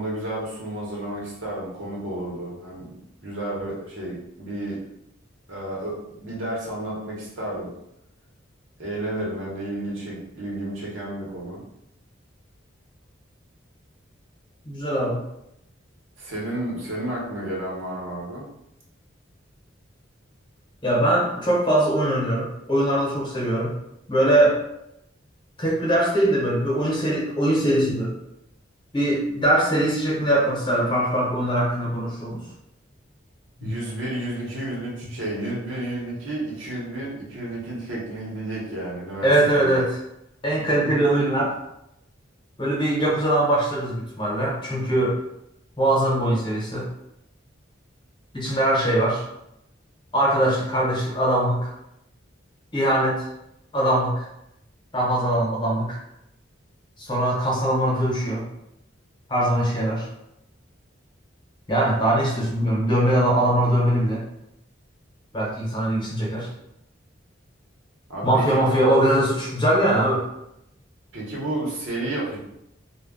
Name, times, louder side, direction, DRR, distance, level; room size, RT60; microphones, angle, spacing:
voice 1, 0.0-2.9 3.2-4.8 5.5-7.7 8.8-11.6 16.2-18.5 33.6-39.3 39.6-39.8 68.1-68.7 71.1-72.4, right 1 dB, 85° right, -4 dB, 0.9 m, -31 dB
voice 2, 14.6-15.2 20.8-23.7 24.1-24.6 25.6-28.1 28.9-32.4 33.6-33.7 39.2-40.0 40.4-41.5 42.6-45.2 45.8-46.9 48.3-49.2 50.1-51.7 52.7-53.2 53.7-54.3 54.9-56.0 57.0-58.5 59.3-60.1 61.7-64.3 65.3-66.5 68.2-70.2, right 1 dB, 25° left, -4 dB, 0.8 m, -21 dB
2.2 x 2.1 x 3.6 m, 0.82 s
head